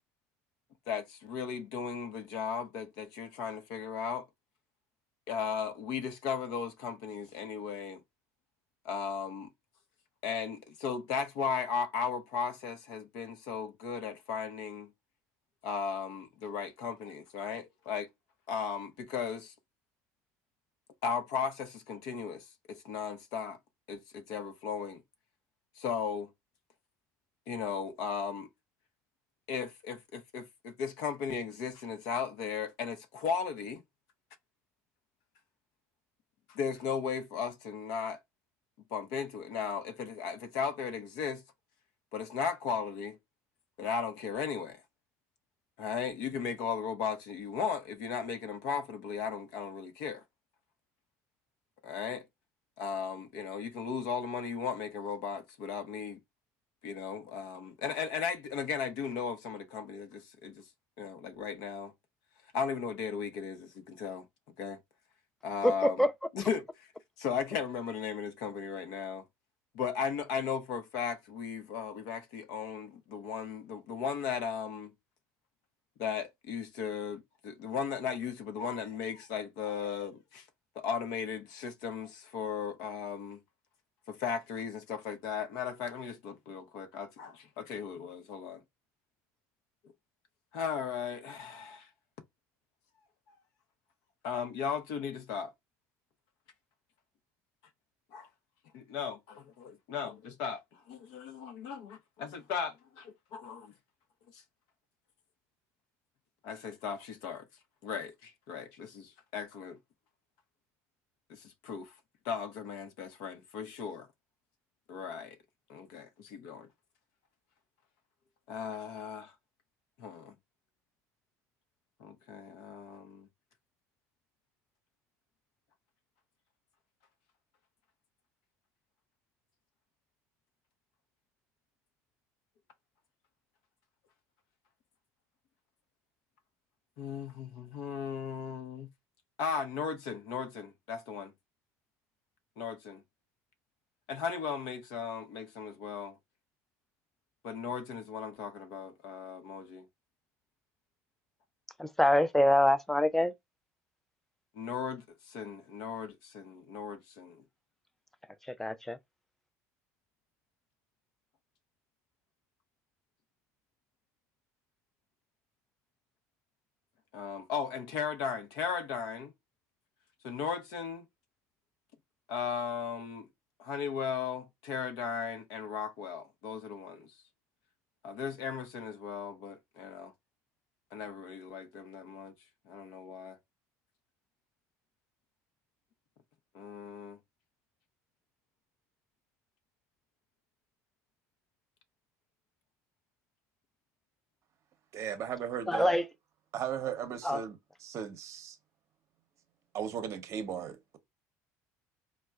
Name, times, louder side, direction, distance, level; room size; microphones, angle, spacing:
voice 1, 0.9-4.3 5.3-8.0 8.8-9.5 10.2-14.9 15.6-18.1 18.5-19.5 21.0-23.6 23.9-25.0 25.8-26.3 27.5-28.5 29.5-33.8 36.5-38.2 38.9-41.4 42.1-43.2 43.8-44.8 45.8-50.2 51.8-52.3 52.8-56.2 56.8-60.7 61.0-61.9 62.5-64.2 64.6-64.8 65.4-66.0 66.3-66.6 67.2-69.3 69.7-74.9 76.0-80.5 80.7-83.4 84.1-88.6 90.5-91.9 94.2-95.5 98.1-98.3 98.7-103.7 104.3-104.4 106.4-107.5 107.8-109.8 111.3-111.9 112.2-114.1 114.9-115.4 115.7-116.7 118.5-119.3 120.0-120.4 122.0-123.3 137.0-138.9 139.4-141.3 142.6-143.0 144.1-146.2 147.4-149.9 154.5-157.4 167.1-169.3 170.2-171.1 172.3-173.3 173.6-177.2 178.0-180.1 180.9-182.3 182.7-183.4 186.5-187.2, left 6 dB, 75° left, 0.6 m, -36 dB
voice 2, 65.6-66.1 151.8-153.3 158.4-159.0 195.7-196.1 197.2-197.4, left 1 dB, 5° left, 0.3 m, -25 dB
voice 3, 194.9-196.0 196.5-198.6 199.7-201.0, right 9 dB, 45° right, 0.7 m, -37 dB
4.2 x 2.1 x 2.3 m
cardioid pair, 115°, 7 cm